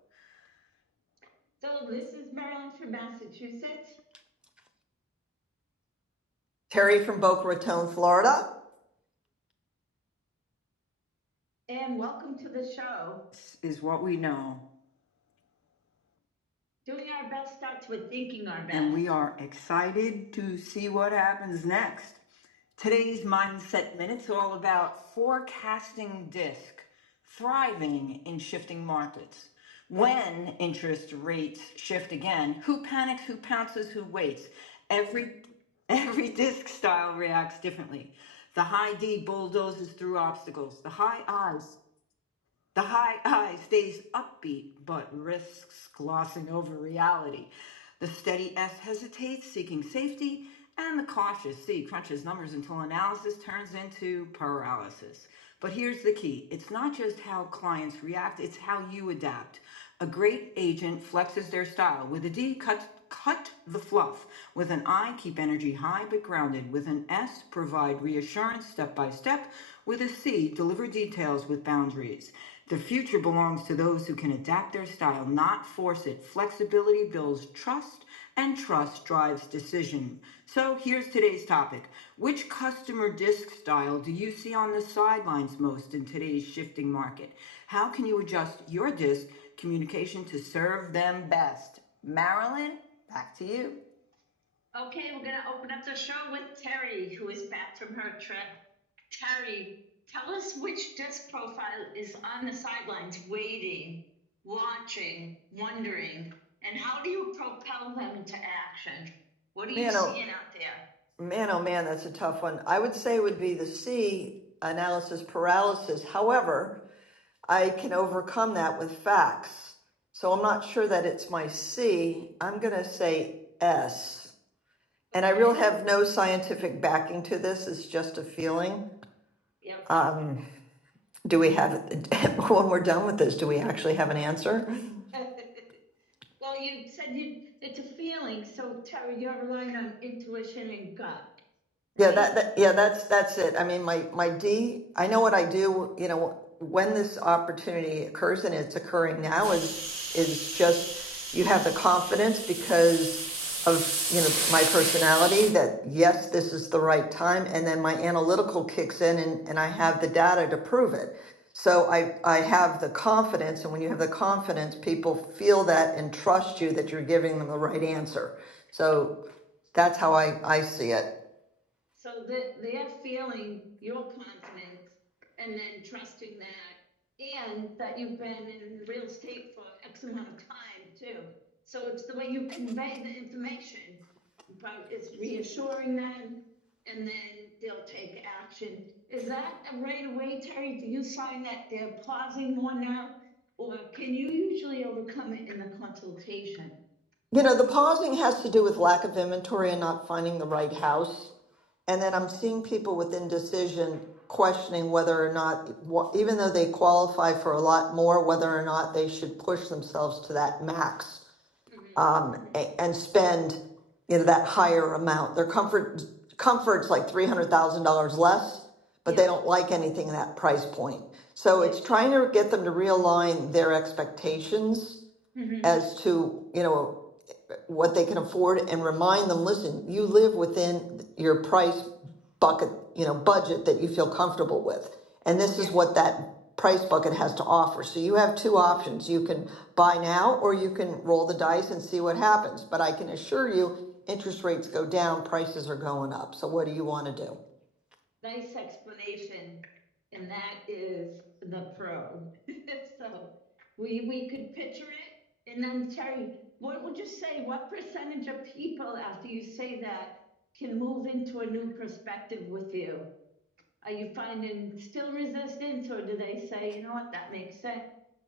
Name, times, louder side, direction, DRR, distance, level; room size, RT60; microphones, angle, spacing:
voice 1, 1.6-4.0 11.7-13.2 16.9-19.0 94.7-98.5 99.1-99.7 100.1-104.0 104.4-106.3 106.6-109.1 109.5-110.8 125.3-125.5 129.6-129.8 135.1-135.4 136.4-137.3 137.6-141.2 142.0-142.3 172.0-174.8 175.4-176.7 177.2-181.3 181.7-184.0 184.6-186.3 186.9-188.8 189.1-193.1 193.6-196.7 202.3-202.4 211.7-212.0 212.4-212.5 219.1-219.2 221.6-221.7 225.3-225.7 235.6-235.7 248.2-249.6 250.1-253.3 253.8-255.1 255.5-256.3 256.6-260.1 260.5-263.0 263.8-267.8, equal, 45° right, 2 dB, 1.2 m, -37 dB
voice 2, 6.7-8.4 109.8-110.1 111.2-114.3 114.6-116.7 117.5-119.7 120.1-123.3 123.6-124.3 125.1-128.8 129.9-130.5 131.2-135.0 142.0-146.3 146.6-149.8 150.1-151.1 151.3-153.3 153.6-169.1 169.7-171.1 197.3-201.3 201.9-204.0 204.3-211.2 212.0-213.6 214.1-216.0 216.4-218.6 219.1-221.0 221.4-225.0 225.6-226.9 227.7-232.1 232.4-234.8 235.3-236.1 236.6-243.7 244.1-247.4, equal, 5° right, 6 dB, 0.5 m, -25 dB
voice 3, 13.6-14.6 18.7-22.1 22.8-26.7 27.3-35.3 35.9-41.6 42.8-91.7 92.0-92.8 93.1-93.8, left 7 dB, 80° left, 8 dB, 0.3 m, -30 dB
sound 1, 149.4-155.5, right 2 dB, 85° right, 1.4 m, -31 dB
6.5 x 4.2 x 4.6 m, 0.75 s
head